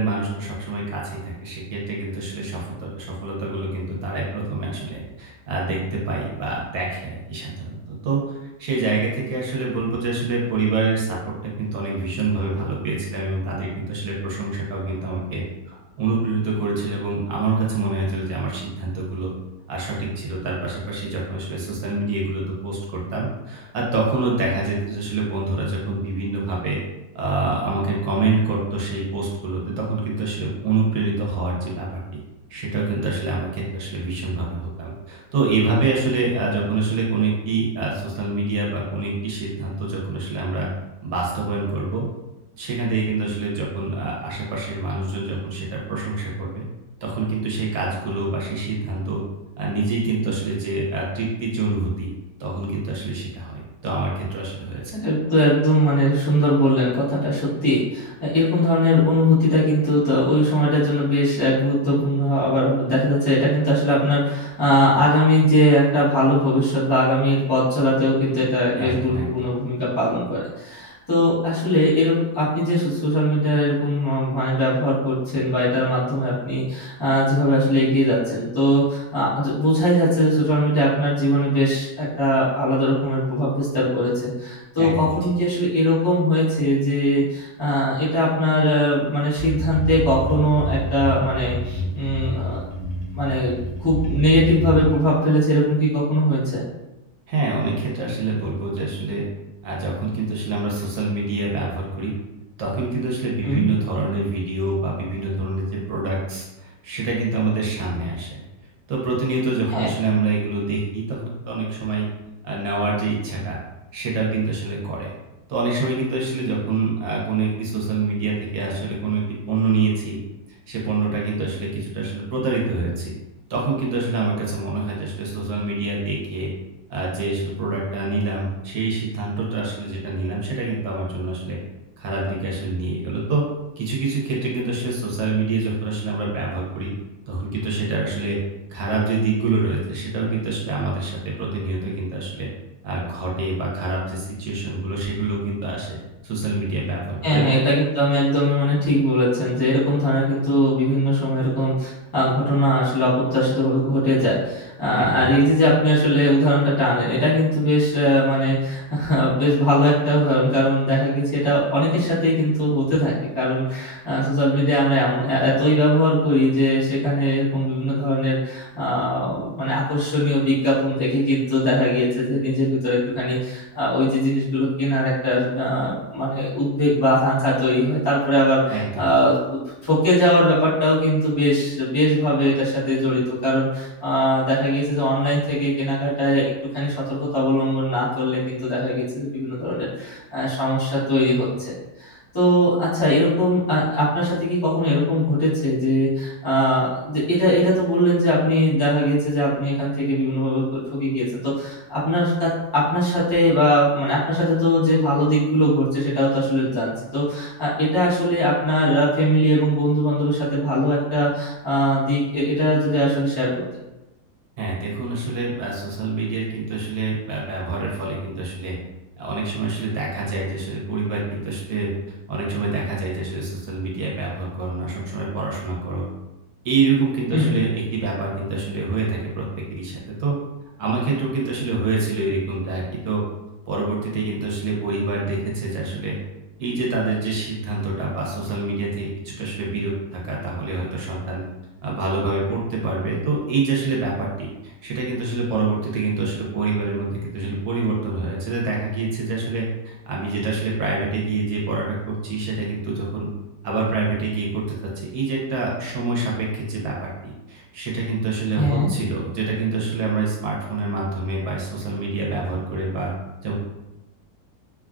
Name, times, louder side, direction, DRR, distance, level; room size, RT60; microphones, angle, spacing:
voice 1, 0.0-11.2 11.4-19.3 19.7-26.8 27.1-32.0 32.5-40.7 41.0-42.0 42.6-46.6 47.0-49.2 49.6-52.1 52.4-55.0 68.8-69.3 84.8-85.2 97.3-99.2 99.6-102.1 102.6-108.4 108.9-112.1 112.4-113.6 113.9-115.1 115.5-119.2 119.5-120.2 120.5-123.1 123.5-126.5 126.9-131.6 132.0-133.4 133.8-136.9 137.3-138.4 138.7-142.5 142.8-147.6 154.9-155.3 178.7-179.1 214.6-218.8 219.2-221.9 222.3-226.1 226.6-230.3 230.8-233.2 233.7-236.2 236.6-241.4 241.8-253.3 253.6-263.1 263.4-263.5, right 3 dB, 75° right, -3 dB, 1.2 m, -26 dB
voice 2, 54.9-92.6 93.1-96.6 103.4-103.6 109.7-109.9 147.2-213.5 227.3-227.6 258.6-258.9, equal, 20° left, -12 dB, 0.8 m, -20 dB
sound 1, 89.4-94.9, right 1 dB, 90° left, 1.3 m, -28 dB
3.1 x 2.3 x 2.4 m, 0.95 s
omnidirectional pair, 1.8 m